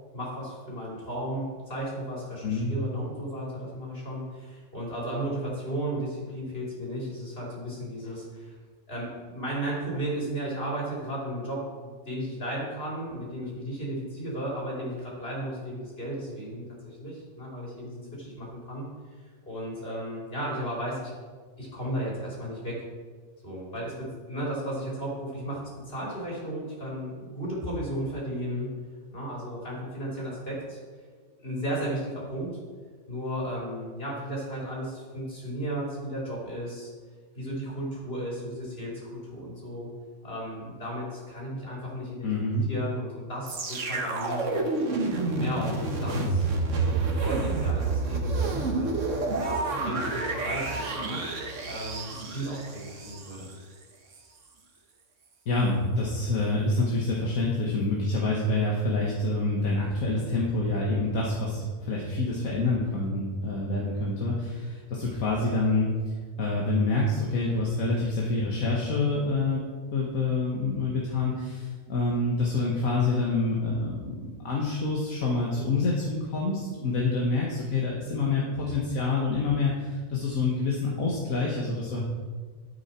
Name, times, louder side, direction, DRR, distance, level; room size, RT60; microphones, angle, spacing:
voice 1, 0.1-8.6 8.9-18.9 19.5-21.1 21.6-22.8 23.4-28.7 29.1-30.8 31.4-32.5 33.1-36.9 37.4-39.9 40.2-42.3 42.7-44.7 45.3-46.5 46.7-51.2 51.6-53.5, right 1 dB, 45° left, -5 dB, 4.0 m, -34 dB
voice 2, 42.2-42.7 55.5-65.9 66.4-82.0, left 3 dB, 85° left, -3 dB, 2.0 m, -27 dB
sound 1, 43.5-53.5 54.1-54.2, right 3 dB, 60° right, 1.6 m, -29 dB
13.0 x 8.7 x 4.4 m, 1.5 s
omnidirectional pair, 1.4 m